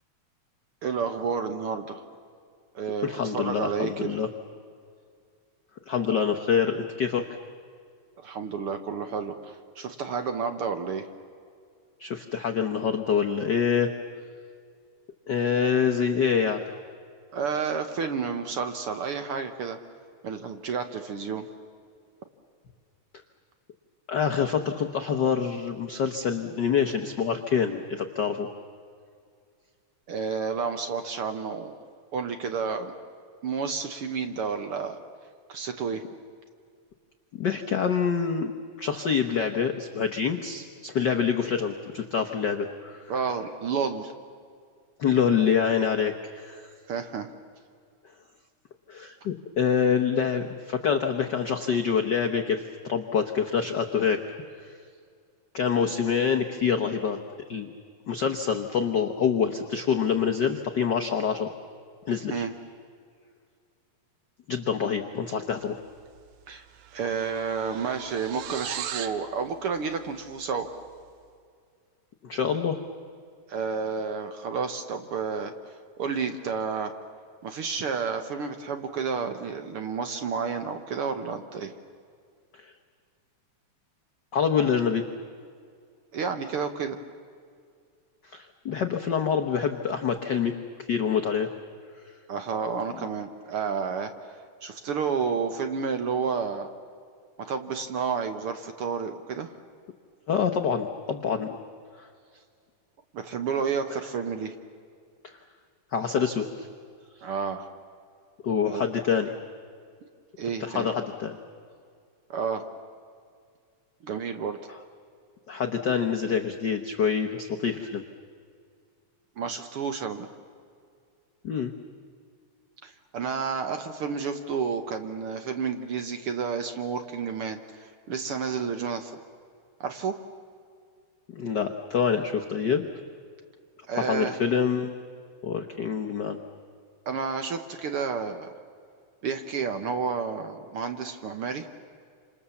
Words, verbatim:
ايه الاخبار النهارده؟ أه الحمد بتتفرج لله على ايه الحمد كده؟ لله. الحمد لله أنا بخير، أنت كيفك؟ الحمد لله كله حلو. شفت حاجه النهارده ولا ايه؟ شفت حاجة النهاردة ولا إيه؟ إيه زي إيه يعني؟ أه فيلم مسلسل اي حاجه كده من اللي بتيجي على التلفزيون. آخر فترة كنت أحضر مسلسل أنيميشن اسمه أركين، إذا بتعرفه. أه لا ما سمعتش عنه. قول لي كده، ممثل في مين ده ولا قصته ايه؟ بيحكي عن شخصية بلعبة اسمها جينكس، اسم اللعبة ليج اوف ليجند، شو بتعرف اللعبة؟ اه لول. لول يا عيني عليك. إيه اللعب، فكانت عم بيحكي عن شخصية جوا اللعبة، كيف تربت، كيف نشأت وهيك. كان موسمين كثير رهيبات. المسلسل ظله أول ست شهور من لما نزل تقييمه عشرة على عشرة نزل فيه. مم. جدا رهيب، أنصحك تحضره. أه ماشي، ممكن اشوفه او ممكن اجيلك ونشوفه سوا. إن شاء الله. أه خلاص، طب أه قول لي انت، مفيش آه، فيلم بتحبه كده ل- لممثل معين او كده ولا انت ايه؟ عربي ولا أجنبي؟ يعني كده وكده. بحب أفلام عربي، بحب أحمد حلمي كثير، بموت عليه. اه انا كمان آه شفت له فيلم اللي هو مطب صناعي وظرف طارق وكده. آه طبعا طبعا. بتحب له ايه اكتر فيلم ليه؟ عسل أسود. اه وحد تاني. ايه حاضر تاني؟ حد تاني. اه جميل برضه. حد تاني نزل هيك جديد شوي بس لطيف الفيلم. ما شفتهوش انا ده. مم. انا اخر فيلم شفته كان فيلم انجليزي كده اسمه وركينج مان، لسه نازل لجوناثان، عارفه؟ لا ثواني أشوف طيب. أبحث عن آه الفيلم. Working Man. انا شفت كده، بيحكي عن هو مهندس معماري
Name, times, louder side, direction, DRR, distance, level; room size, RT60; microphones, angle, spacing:
voice 1, 0.8-2.0 2.7-4.2 8.2-11.1 17.3-19.8 20.2-21.5 30.1-31.8 32.1-32.9 33.4-35.0 35.5-36.0 43.1-44.1 46.9-47.3 62.3-62.5 66.5-66.6 66.9-70.7 73.5-75.5 76.0-76.9 77.4-81.7 86.1-87.0 92.3-96.7 97.4-99.6 103.1-104.5 107.2-107.7 108.7-108.8 110.4-110.9 112.3-112.7 114.0-114.6 119.4-120.3 122.8-129.1 129.8-130.2 133.9-134.3 137.1-138.5 139.2-141.7, right 6 dB, 60° right, 7 dB, 1.6 m, -30 dB
voice 2, 3.0-4.3 5.9-7.2 12.0-13.9 15.3-16.7 24.1-28.5 37.4-38.5 38.8-43.0 45.0-46.7 48.9-54.2 55.5-57.2 57.5-57.7 58.1-61.5 62.1-62.5 64.5-65.8 72.3-72.8 82.6-82.7 84.3-85.0 88.3-90.5 90.9-91.5 100.3-101.5 105.2-105.3 105.9-106.7 108.4-109.3 110.6-111.4 115.5-118.0 121.4-121.7 131.3-132.8 133.9-135.0 135.4-136.4, left 7 dB, 85° left, 4 dB, 0.9 m, -26 dB
sound 1, 66.0-66.3 66.5-69.2, right 9 dB, 85° right, 2.6 m, -38 dB
28.0 x 26.5 x 7.1 m, 2.2 s
omnidirectional pair, 3.5 m